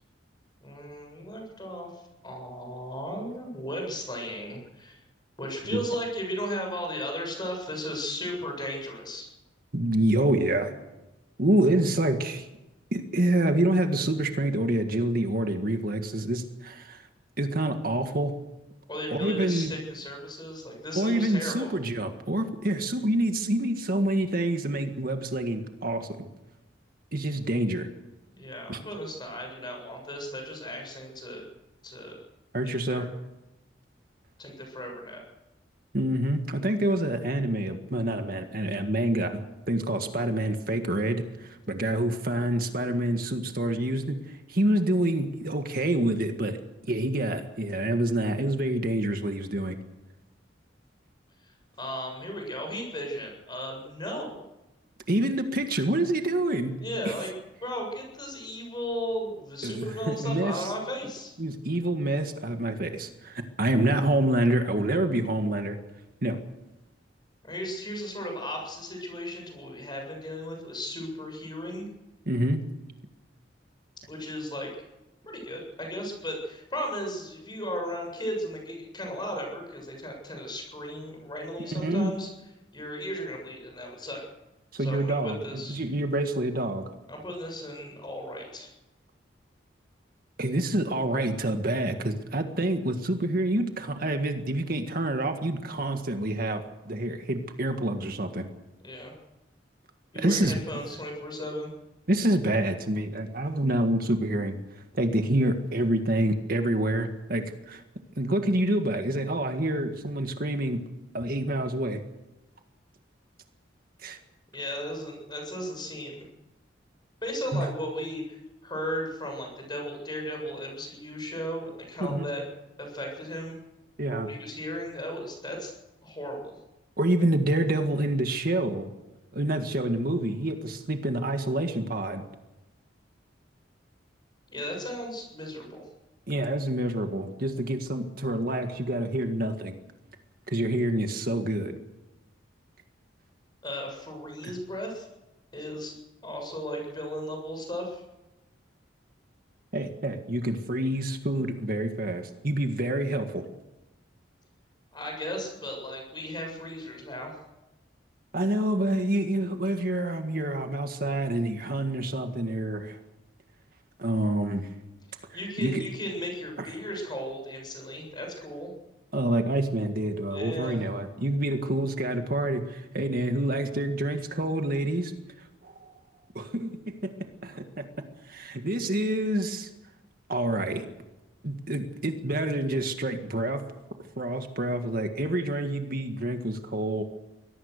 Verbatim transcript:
Mm, left off on web slinging, which feels like if you don't have all the other stuff, this is super dangerous. Oh yeah. Ooh, it's like yeah, if you don't have the super strength or the agility or the reflexes, this is kind of awful. Or the Or ability to stick in even surfaces, like this or seems even super terrible. jump. Or yeah, so you need you need so many things to make web slinging awesome. It's just danger. Yeah, I'm putting this down. I do not want this. They're just asking to to Hurt yourself. take the forever nap. hmm I think there was an anime, well, not a man, a, a manga. I think it's called Spider-Man Faker Ed. The guy who finds Spider-Man suit stars using. He was doing okay with it, but yeah, he got yeah, it was not. It was very dangerous what he was doing. Um, here we go. Heat vision. Um, no. Even the picture, what is he doing? Yeah, like, bro, get this evil, the supervillain stuff out Mess. of my face. Use evil mess out of my face. I am not Homelander. I will never be Homelander. No. Here's here's the sort of opposite situation to what we have been dealing with with super hearing, hmm which is like pretty good, I guess. But problem is, if you are around kids and they get kind of loud at work because they tend, tend to scream randomly sometimes, hmm your ears are gonna bleed, and that would suck. So So you're I'm a gonna put dog. this. You- You're basically a dog. I'm putting this in all right. Hey, this is all right to bad because I think with superhero, you'd con- if, it, if you can't turn it off, you'd constantly have the hair hit earplugs or something. Yeah, you wear This your is headphones twenty-four seven. this is bad to me. I, I do not want superhearing. Like to hear everything everywhere. Like, like what can you do about it? It's like, oh, I hear someone screaming uh, eight miles away. Yeah, that doesn't that doesn't seem based on like what we heard from like the Devil Daredevil M C U show and like how that Mhm. affected him for what Yeah. he was hearing. That was that's horrible. Or even the Daredevil in the show. Or not the show in the movie. He had to sleep in the isolation pod. Yeah, that sounds miserable. Yeah, that's miserable. Just to get some to relax, you gotta hear nothing because your hearing is so good. Uh, freeze breath is also like villain level stuff. Hey, hey, you can freeze food very fast. You'd be very helpful. I guess, but like we have freezers now. I know, but you, you if you're um, you're um, outside and you're hunting or something, or um, You you can you can could make your beers cold instantly. That's cool. uh, like Iceman did uh, Wolverine. Yeah. Now, you could be the coolest guy at the party. Hey, man, who likes their drinks cold, ladies? This is all right. It, it's better than just straight breath, frost breath. Like every drink you'd be drink was cold.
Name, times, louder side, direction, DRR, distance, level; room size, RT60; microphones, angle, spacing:
voice 1, 0.6-1.9 2.2-5.0 5.4-9.3 18.9-21.7 28.3-31.4 31.8-32.2 32.6-33.1 34.4-35.2 51.4-54.3 56.8-57.3 57.6-61.3 67.4-71.9 74.1-74.7 75.3-82.3 82.7-84.2 84.8-85.8 87.1-88.7 98.8-99.1 100.1-101.7 114.5-116.3 117.2-122.4 122.8-123.6 124.1-125.7 126.0-126.6 134.5-135.8 143.6-145.1 145.5-148.0 154.9-157.3 165.3-168.7 170.3-170.8, equal, 25° left, 3 dB, 7.5 m, -35 dB
voice 2, 9.7-10.7 11.4-12.5 12.9-17.0 17.4-18.3 19.1-19.7 20.9-26.1 27.1-27.9 28.7-28.8 32.5-33.1 35.9-39.4 39.7-46.6 46.9-49.8 55.1-56.8 57.1-57.2 59.6-60.7 61.4-65.8 66.2-66.4 72.3-72.6 81.6-82.1 84.7-86.8 90.4-98.5 100.2-100.6 102.1-104.6 104.9-107.8 108.2-110.8 111.1-112.0 114.0-114.2 117.5-117.7 122.1-122.3 124.0-124.3 127.0-128.9 129.3-132.2 136.3-139.7 140.5-141.8 144.4-144.5 149.7-153.5 158.3-163.0 164.0-164.7 165.3-165.9 166.6-166.7 169.1-175.1 175.6-175.9 176.4-177.1 177.4-177.8 178.3-179.7 180.3-180.9 181.4-183.6 184.2-187.0, right 1 dB, 50° right, 6 dB, 1.8 m, -27 dB
24.0 x 18.0 x 6.7 m, 0.98 s
head